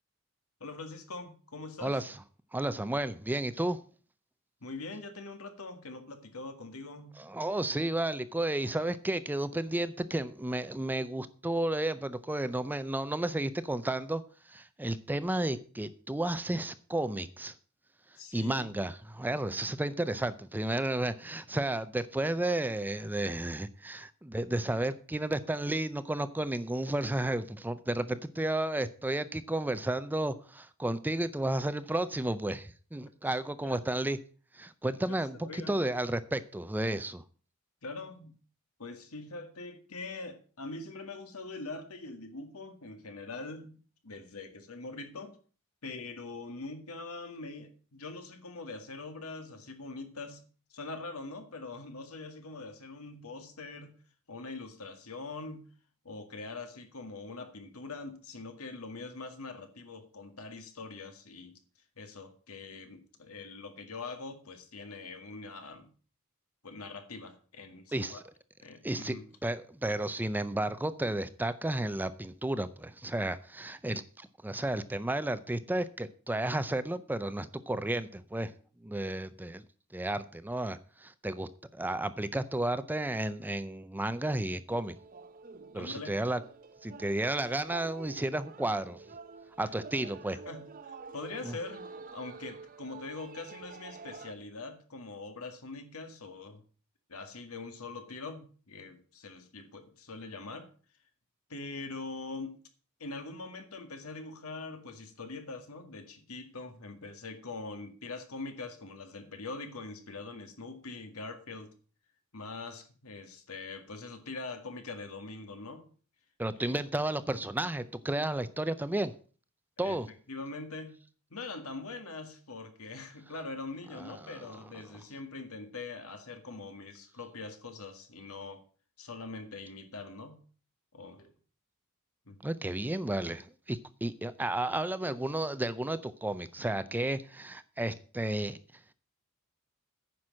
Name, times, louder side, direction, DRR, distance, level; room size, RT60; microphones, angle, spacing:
voice 1, 0.6-2.0 4.6-7.1 18.2-18.7 33.2-33.8 35.1-35.8 37.8-38.4 38.8-45.4 45.8-50.4 50.7-54.0 54.3-55.7 56.0-61.6 62.0-65.9 66.6-68.2 68.6-69.3 85.7-86.2 90.3-96.6 97.1-100.7 101.5-102.6 103.0-111.7 112.3-115.9 116.6-116.8 119.8-120.0 120.3-120.9 121.3-128.6 129.0-130.4 130.9-131.3 132.3-132.4, left 3 dB, 80° left, 7 dB, 1.9 m, -43 dB
voice 2, 1.8-2.2 2.5-3.8 7.2-17.5 18.3-34.2 34.5-37.2 67.9-68.2 68.8-69.2 69.4-78.5 78.8-79.6 79.9-84.9 85.7-86.4 86.8-89.0 89.6-90.4 91.4-91.6 116.4-119.1 119.8-120.1 124.0-124.4 132.4-138.6, right 1 dB, 10° right, 13 dB, 0.5 m, -32 dB
sound 1, 84.7-94.3, right 4 dB, 40° right, 0.7 m, -48 dB
9.6 x 6.1 x 7.4 m, 0.41 s
head